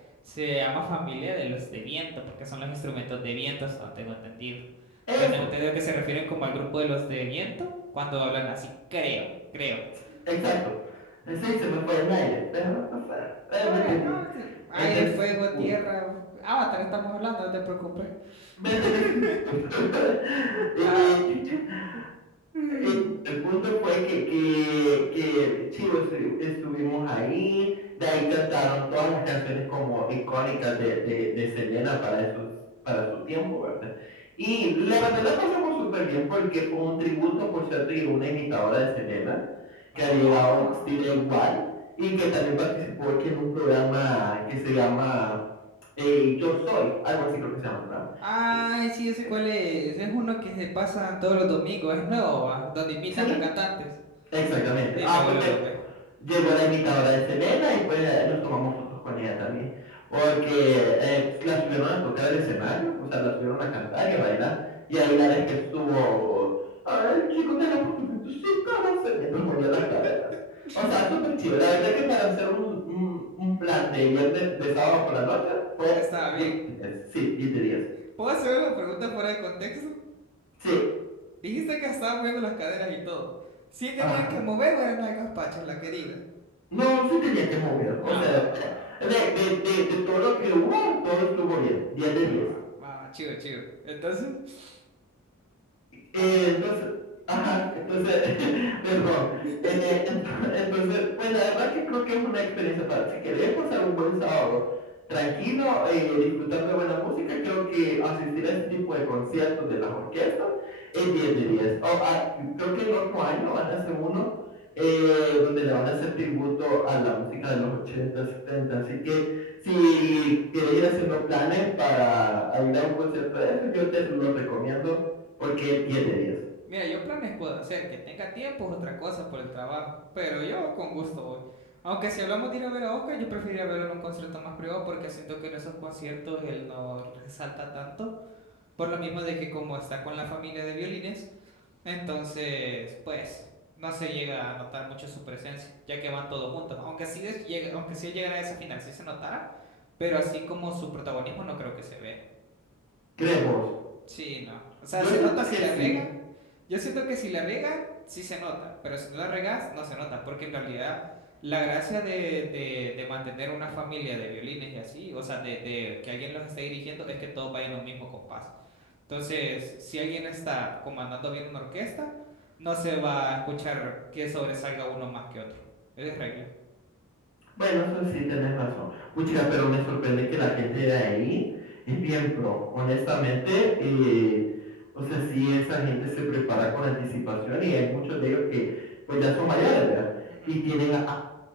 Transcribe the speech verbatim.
Se llama familia de los de viento, porque son los instrumentos de viento, hasta tengo entendido. Tengo entendido que se refieren como al grupo de los de viento, cuando hablan así, creo, creo. Exacto. Sí, se me fue el aire, pero no fue. Aire, fuego, tierra. Avatar estamos hablando, no te preocupes. El punto fue que, que, que chicos, estuvimos ahí, de ahí cantaron todas las canciones como icónicas de, de, de Selena para, esos, para su tiempo, ¿verdad? Y la verdad la pasamos súper bien porque fue un tributo, por cierto, y una imitadora de Selena, que ha llegado a un estilo igual, y que también participó aquí en un programa que se llama eh, Yo Soy, algo así creo que se llama el programa. Ay, sí, ese cuál es, es uno que se pasa todos los domingos, es nuevo, ¿va? Donde imitan ¿sí? a cantantes. Exactamente. Sí, ah, porque llegó la imitadora de Selena y pues nos tomamos fotos con ella también. Porque eh, la subieron a tocar el escenario, o sea, la subieron a cantar y a bailar, y ahí la vez que estuvo, ay, chico, te la sí, ¿cómo se me movió la cabeza? O sea, súper chido. La verdad que para hacer un, un, un plan de viernes, de sábado por la noche, pues estaba bien. Sí, diez días. ¿Puedo hacer una pregunta fuera de contexto? Sí. Dijiste que estaba moviendo las caderas y todo. ¿Sí tenías que mover o era la gazpacha, la querida? No, sí tenía que mover. O ah. sea, de, de, de, de todo lo que hubo, todo estuvo bien. diez de diez. Ah, chido, chido. Entonces. Eh, entonces. Ajá, entonces, perdón, eh, entonces, pues la verdad que creo que es una experiencia para, si querés pasar un buen sábado tranquilo, eh, disfrutar de buena música, creo que asistir a este tipo de conciertos de las orquestas es diez de diez. Oh, ah, creo que el otro año van a hacer uno eh, donde le van a hacer tributo a la música de los ochenta, setenta, así que si querés ir haciendo planes para ir a un concierto de eso, yo te lo recomiendo porque es diez de diez. Mira, yo planes puedo hacer, que tenga tiempo es otra cosa por el trabajo, pero yo con gusto voy. Aunque si hablamos de ir a ver a Oscar, yo preferiría verlo en un concierto más privado porque siento que en esos conciertos él no resalta tanto, por lo mismo de que como está con la familia de violines, entonces pues no se llega a notar mucho su presencia, ya que van todos juntos, aunque sí, llega, aunque sí llegara a esa final, sí se notará, pero así como su protagonismo no creo que se ve. ¿Creemos? Sí, no, o sea, se nota si la rega. Yo siento que si la rega, sí se nota, pero si no la regas, no se nota, porque en realidad la gracia de, de, de mantener una familia de violines y así, o sea, de, de que alguien los esté dirigiendo, es que todos vayan al mismo compás. Entonces, si alguien está comandando bien una orquesta, no se va a escuchar que sobresalga uno más que otro. Es regla. Bueno, eso sí tenés razón. Mucha, pero me sorprende que la gente de ahí es bien pro, honestamente. Eh, O sea, sí, esa gente se prepara con anticipación y hay muchos de ellos que pues ya son mayores, ¿verdad? Y tienen a,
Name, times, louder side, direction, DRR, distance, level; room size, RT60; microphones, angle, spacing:
voice 1, 0.3-4.6 5.2-9.3 9.5-9.8 13.6-19.4 20.5-21.1 21.5-21.6 21.9-22.0 22.5-23.2 39.9-40.9 48.2-53.9 55.0-55.7 69.8-70.1 70.6-71.0 75.9-76.5 78.2-80.0 81.4-83.3 83.8-86.2 88.0-88.8 92.2-92.5 92.8-94.8 96.2-96.7 97.4-97.8 99.3-100.0 110.9-111.2 126.7-131.4 131.8-138.1 138.8-141.2 141.8-143.4 143.8-149.4 150.0-152.2 154.1-156.1 156.7-161.0 161.4-168.4 169.1-172.1 172.6-175.6 176.0-176.5 190.3-190.6, right 2 dB, 25° right, 0 dB, 0.3 m, -31 dB
voice 2, 5.1-5.4 10.3-10.6 10.9-14.0 14.7-15.1 15.5-15.7 18.6-19.0 19.5-21.2 21.7-22.1 22.7-32.5 32.8-33.7 34.0-39.4 39.7-41.6 42.0-45.4 46.0-47.3 47.6-48.0 53.1-53.4 54.3-55.5 56.2-64.5 64.9-66.5 66.8-70.1 70.7-76.0 76.8-77.8 80.6-80.8 84.0-84.3 86.7-92.5 96.1-96.9 97.3-97.6 97.9-104.6 105.1-114.3 114.7-125.0 125.4-126.4 153.2-153.6 154.9-155.8 177.6-184.4 184.9-191.1, equal, 80° left, -6 dB, 1.3 m, -25 dB
2.5 x 2.3 x 3.1 m, 1.0 s
head